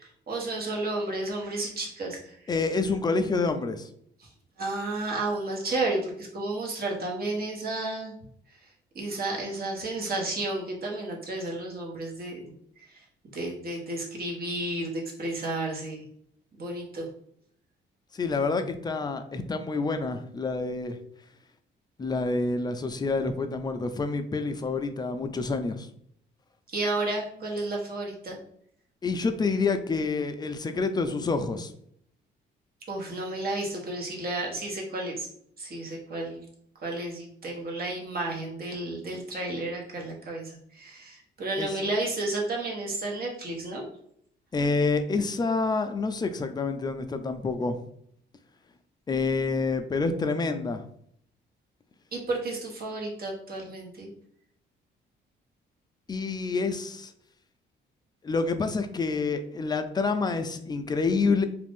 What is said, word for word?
¿O son solo hombres, hombres y chicas? Eh, es un colegio de hombres. Ah, aún más chévere, porque es como mostrar también esa, esa, esa sensación que también atraviesan los hombres de, de, de, de escribir, de expresarse. Bonito. Sí, la verdad que está, está muy buena la de, la de La Sociedad de los Poetas Muertos. Fue mi peli favorita muchos años. ¿Y ahora cuál es la favorita? Y yo te diría que El secreto de sus ojos. Uf, no me la he visto, pero sí, la, sí sé cuál es. Sí sé cuál, cuál es y tengo la imagen del, del tráiler acá en la cabeza. Pero no me Es, la he visto, esa también está en Netflix, ¿no? eh, esa no sé exactamente dónde está tampoco, eh, pero es tremenda. ¿Y por qué es tu favorita actualmente? Y es, lo que pasa es que la trama es increíble,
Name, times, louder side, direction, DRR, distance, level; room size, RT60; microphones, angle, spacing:
voice 1, 0.0-2.5 4.2-4.3 4.6-8.2 8.9-12.5 12.9-13.0 13.3-16.0 16.6-17.1 26.7-28.4 32.9-35.3 35.6-36.4 36.8-43.8 52.1-54.1, right 2 dB, 50° right, -1 dB, 1.1 m, -32 dB
voice 2, 2.5-3.9 18.1-21.0 22.0-25.9 29.0-31.7 41.6-41.7 44.5-47.8 49.1-50.8 56.1-57.1 58.2-61.4, left 4 dB, 20° left, 8 dB, 0.4 m, -28 dB
2.5 x 2.4 x 3.5 m, 0.68 s
cardioid pair, 90°, 20 cm